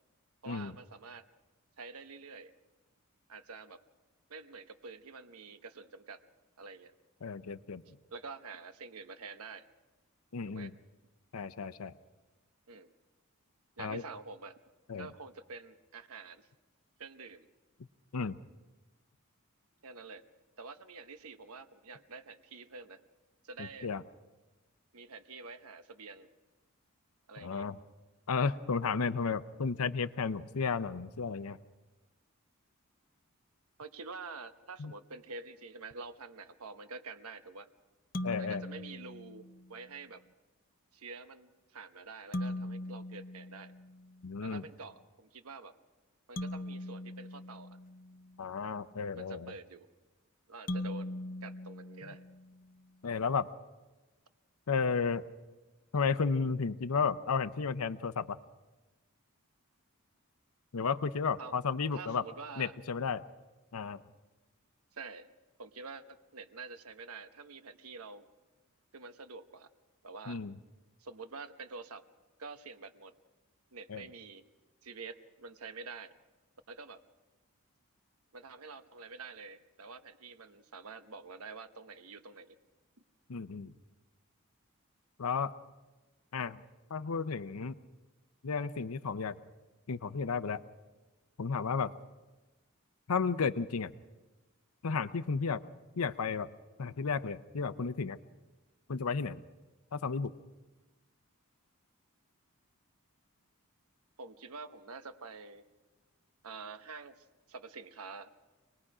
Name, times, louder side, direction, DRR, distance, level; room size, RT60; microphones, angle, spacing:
voice 1, 0.4-1.2 1.8-2.5 3.3-3.8 4.3-6.2 6.6-6.9 8.1-9.7 10.5-10.7 12.7-12.9 13.8-14.6 15.0-16.5 17.0-17.5 19.8-20.2 20.6-23.0 23.4-23.9 24.9-26.3 27.3-27.6 33.8-37.7 38.4-40.2 40.9-43.7 44.4-45.7 46.3-47.8 49.1-49.9 50.5-52.2 61.4-61.5 61.9-62.8 64.9-65.3 65.6-68.2 68.9-69.7 70.0-70.4 71.0-72.0 72.4-73.1 73.7-74.4 74.8-76.1 76.7-77.0 78.3-82.6 104.2-105.6 106.4-108.3, right 4 dB, 85° right, 10 dB, 1.1 m, -47 dB
voice 2, 7.2-7.8 10.3-10.7 11.3-11.9 13.8-14.0 14.9-15.1 18.1-18.4 23.6-24.0 27.4-27.8 28.3-31.6 34.8-34.9 38.2-38.6 44.2-44.6 48.4-49.5 53.0-53.5 54.7-55.2 55.9-58.4 60.7-62.2 62.6-63.2 63.7-64.0 70.3-70.5 73.9-74.1 83.3-83.7 85.2-85.5 86.3-86.6 86.9-87.7 88.4-89.4 89.9-90.6 91.4-91.9 93.1-93.9 94.8-95.6 96.0-96.5 96.8-98.2 98.9-99.4 99.9-100.3, left 5 dB, 80° left, 13 dB, 0.7 m, -33 dB
sound 1, 38.1-39.8 42.3-44.3 46.4-48.5 50.7-52.7, left 1 dB, 40° left, 0.8 m, -40 dB
26.5 x 20.0 x 4.9 m, 1.2 s
head